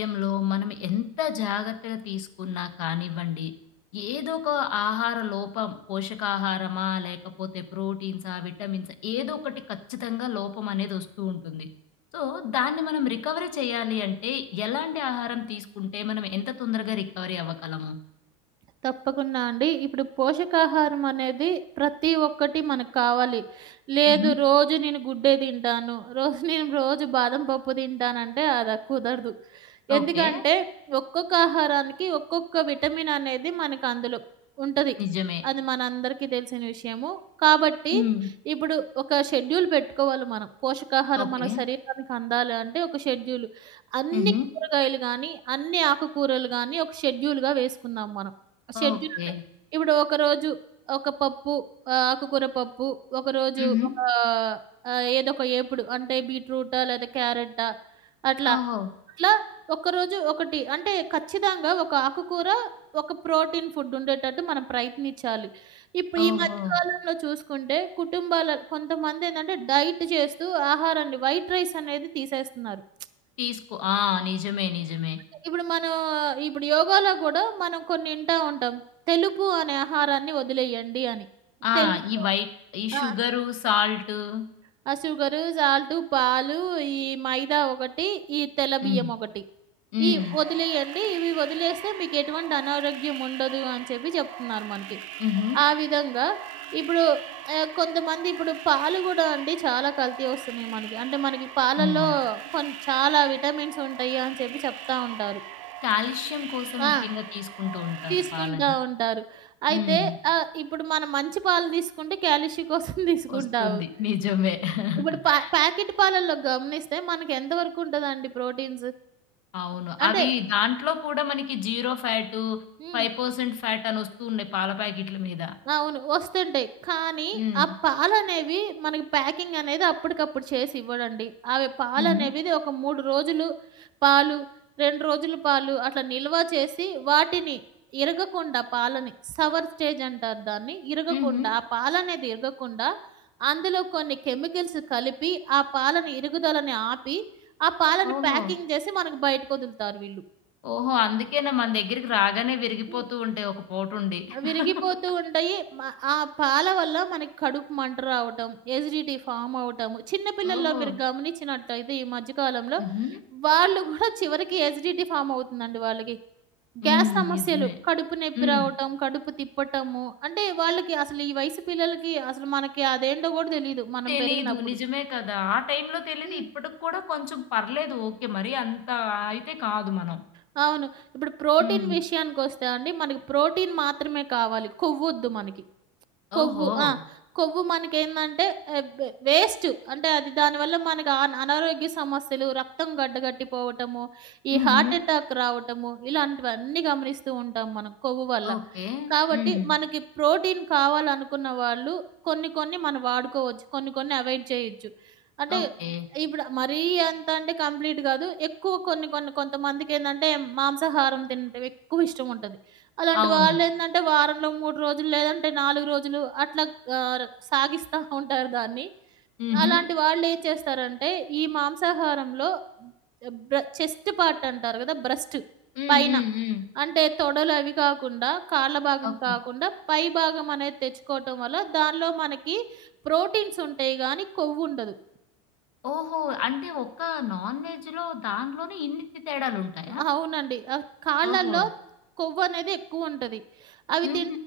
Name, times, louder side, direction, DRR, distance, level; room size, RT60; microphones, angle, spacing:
voice 1, 0.0-3.5 3.9-11.7 12.1-18.0 24.1-24.4 29.9-30.4 35.0-35.4 37.9-38.3 41.1-41.6 44.1-44.5 48.7-49.4 53.6-53.9 58.5-58.9 66.2-66.8 73.4-75.2 81.6-82.5 82.7-84.5 88.8-89.1 89.9-90.4 95.2-95.6 101.8-102.1 105.8-108.7 109.7-110.2 113.3-115.5 119.5-122.6 122.9-125.6 127.3-127.7 132.0-132.3 141.1-141.5 148.0-148.5 150.6-154.8 160.4-161.0 162.8-163.2 166.8-167.8 168.4-168.7 174.1-180.2 181.6-182.0 186.3-187.0 194.5-195.0 198.4-199.7 205.5-206.1 213.1-213.6 219.4-219.8 225.8-226.6 229.0-229.4 235.8-240.0 241.2-241.7 244.0-244.4, left 10 dB, 90° left, 12 dB, 0.9 m, -28 dB
voice 2, 18.8-34.2 34.6-35.0 35.4-38.0 38.5-44.3 44.7-48.3 48.7-49.2 49.7-50.6 50.9-54.6 54.8-57.8 58.2-58.6 59.2-72.8 75.4-81.3 81.7-82.3 82.9-83.1 84.9-89.3 90.0-95.0 95.5-96.4 96.7-105.4 106.8-107.1 108.1-113.8 115.0-118.9 120.0-120.3 122.8-123.1 125.7-134.5 134.8-137.6 137.9-139.1 139.4-143.0 143.4-147.2 147.6-150.2 152.9-153.0 154.3-162.8 163.3-166.2 166.8-174.8 176.2-176.4 180.6-185.5 186.3-187.0 187.4-198.6 199.1-204.8 205.4-205.7 206.1-212.6 213.0-218.9 219.5-222.9 223.2-225.4 225.9-226.2 226.8-234.9 240.0-241.7 242.2-244.4, right 12 dB, 25° right, 14 dB, 0.3 m, -26 dB
sound 1, 90.2-108.5, right 15 dB, 90° right, 0.6 m, -40 dB
10.0 x 6.2 x 6.3 m, 0.87 s
supercardioid pair, 165°, 16 cm